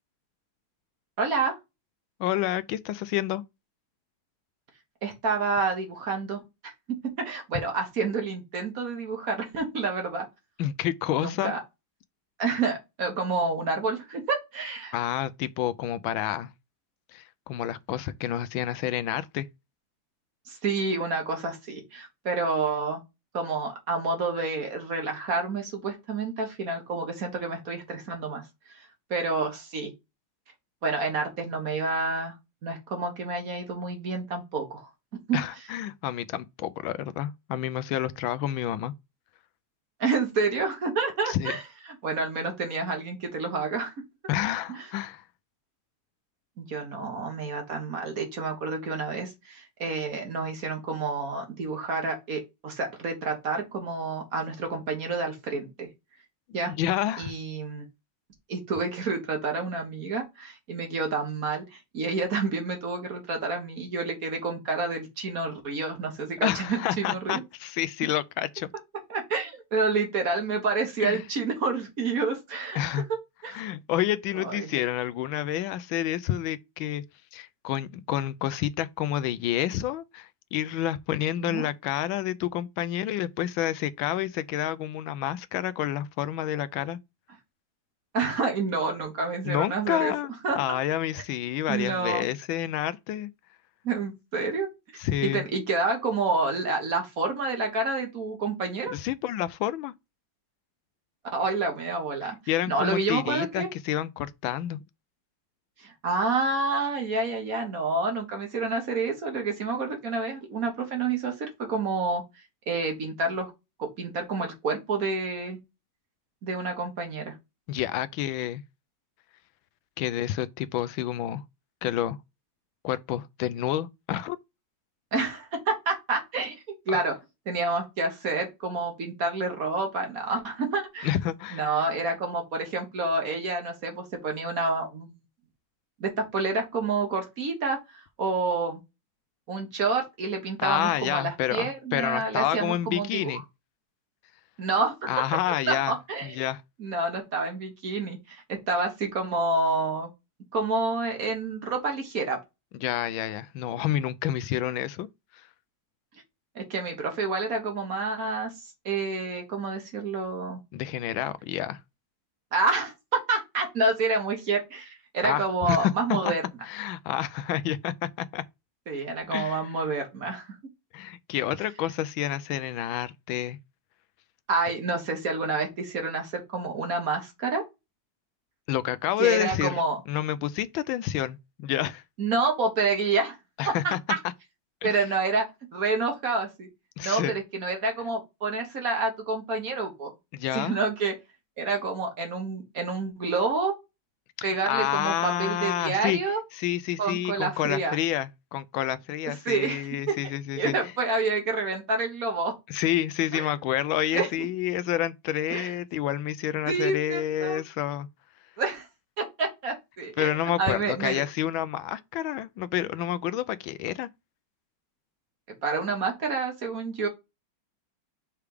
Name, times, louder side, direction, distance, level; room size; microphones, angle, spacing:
voice 1, 1.2-1.6 5.0-10.3 11.2-11.6 12.4-14.9 20.5-23.0 23.3-28.4 28.7-29.9 30.8-32.3 32.6-34.9 35.3-35.4 40.0-41.6 42.0-43.9 44.7-44.9 46.6-55.9 56.5-56.7 57.2-57.9 58.5-67.4 69.1-73.2 73.4-73.6 74.4-74.7 81.4-81.7 88.1-90.1 90.4-90.6 91.7-92.3 93.8-94.7 95.2-99.0 101.3-103.7 105.8-112.2 112.7-113.5 113.8-115.6 116.4-117.3 125.1-127.2 127.5-131.1 131.5-135.1 136.0-138.8 139.5-143.4 144.6-145.1 145.6-146.4 146.8-150.1 150.5-152.4 156.6-158.5 158.9-160.6 162.5-166.4 168.9-170.5 174.5-177.6 179.2-180.0 182.2-183.4 183.7-184.2 184.8-185.5 185.7-186.7 187.0-190.1 190.5-191.1 191.6-193.7 194.4-196.4 197.0-198.0 199.3-200.2 200.5-202.5 203.3-203.5 204.1-204.3 205.5-205.7 206.7-207.6 208.6-208.9 209.2-210.3 210.6-211.2 215.6-217.1, right 3 dB, 50° right, 1.8 m, -28 dB
voice 2, 2.2-3.4 10.6-11.5 14.9-16.5 17.1-19.5 35.3-38.9 41.3-41.5 44.3-45.2 56.7-57.3 66.4-68.7 71.0-71.2 72.7-73.1 73.5-77.0 77.3-87.0 89.4-93.3 95.0-95.4 98.9-99.9 102.5-104.8 117.7-118.6 120.0-121.4 121.8-122.2 122.8-124.4 126.9-127.0 131.0-131.7 140.6-143.4 145.1-145.9 146.2-146.6 152.8-155.1 160.7-161.8 165.2-166.2 166.7-168.4 169.3-169.6 170.9-173.6 178.7-179.8 180.1-182.0 183.6-184.0 184.8-184.9 187.0-187.3 190.3-190.8 194.4-196.2 196.6-200.9 202.7-208.1 210.2-214.1, left 12 dB, 85° left, 1.4 m, -29 dB
5.8 x 3.4 x 4.8 m
omnidirectional pair, 2.1 m